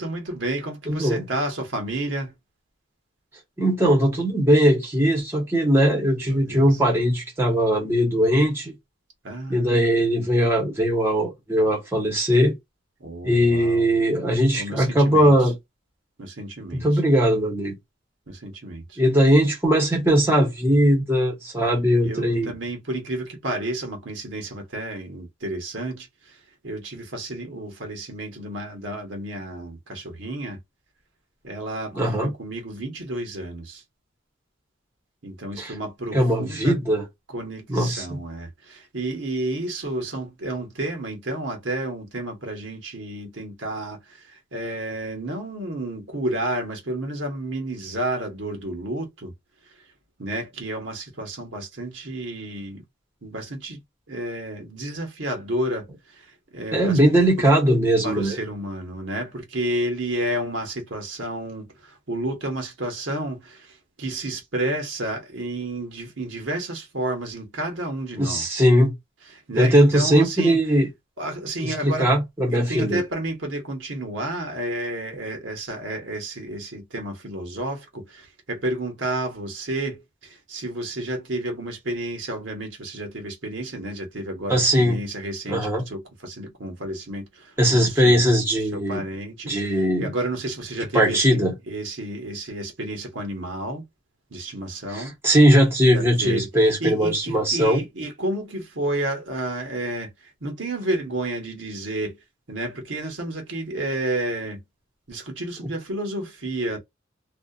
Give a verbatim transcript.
Tô muito bem. Como que você Tudo. tá? Sua família? Então, tá tudo bem aqui, só que, né, eu Oh, tive, tive um Deus. parente que estava meio doente, e daí Ah, ele veio a, veio a, veio a falecer, uau. e a Oh, gente meus acaba. sentimentos. Meus Muito sentimentos. obrigado, meu amigo. Meus sentimentos. E daí a gente começa a repensar a vida, sabe? Eu Eu trei. também, por incrível que pareça, uma coincidência até interessante, eu tive facili- o falecimento de uma- da, da minha cachorrinha. Ela conviveu Aham. comigo vinte e dois anos. Então, isso foi uma É uma profunda vida? Nossa. conexão, é. E, e isso são, é um tema, então, até um tema para a gente tentar, é, não curar, mas pelo menos amenizar a dor do luto, né? Que é uma situação bastante, bastante, é, desafiadora, é, É para bem delicado para mesmo, o né? ser humano, né? Porque ele é uma situação, o luto é uma situação que se expressa em, di- em diversas formas em cada um de nós, Sim. Eu né? tento Então, assim, sempre assim, agora explicar para eu minha tenho até filha. para mim poder continuar é, é, essa, é, esse, esse tema filosófico, é perguntar a você se você já teve alguma experiência, obviamente você já teve a experiência, né? Já teve agora a Assim. experiência recente com o Aham. seu com o facile- com o falecimento Essas do experiências seu, seu de, parente. E de, agora eu não sei se você já de teve esse, partida. esse, esse experiência com animal de estimação. Sim, já tive, Já já tive teve. experiência com animal de E, e, estimação. e, e como que foi a, a- é, não tenha vergonha de dizer, né? Porque nós estamos aqui é, discutindo sobre a filosofia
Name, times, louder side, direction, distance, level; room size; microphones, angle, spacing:
voice 1, 0.0-2.3 6.3-6.8 9.2-10.2 13.0-13.9 14.5-15.5 16.2-17.0 18.3-19.0 22.0-26.4 26.6-30.6 31.4-33.8 35.2-36.8 37.3-49.3 50.2-52.8 53.2-53.8 54.1-55.9 56.1-57.0 58.0-68.6 69.3-70.6 71.2-72.1 72.5-88.3 88.7-91.4 91.7-93.8 94.3-95.1 95.9-102.2 102.5-104.6 105.1-106.8, right 1 dB, 65° right, 1.0 m, -31 dB
voice 2, 0.9-1.3 3.6-8.7 9.5-12.6 13.2-15.5 16.7-17.7 19.0-22.5 31.9-32.3 35.6-35.7 36.1-37.1 37.7-38.2 56.7-58.4 68.2-68.9 69.5-70.9 71.6-73.0 84.5-85.0 85.5-85.8 87.6-89.0 89.4-90.1 90.9-91.6 94.9-97.8, equal, 10° right, 1.0 m, -20 dB
2.5 x 2.3 x 2.3 m
head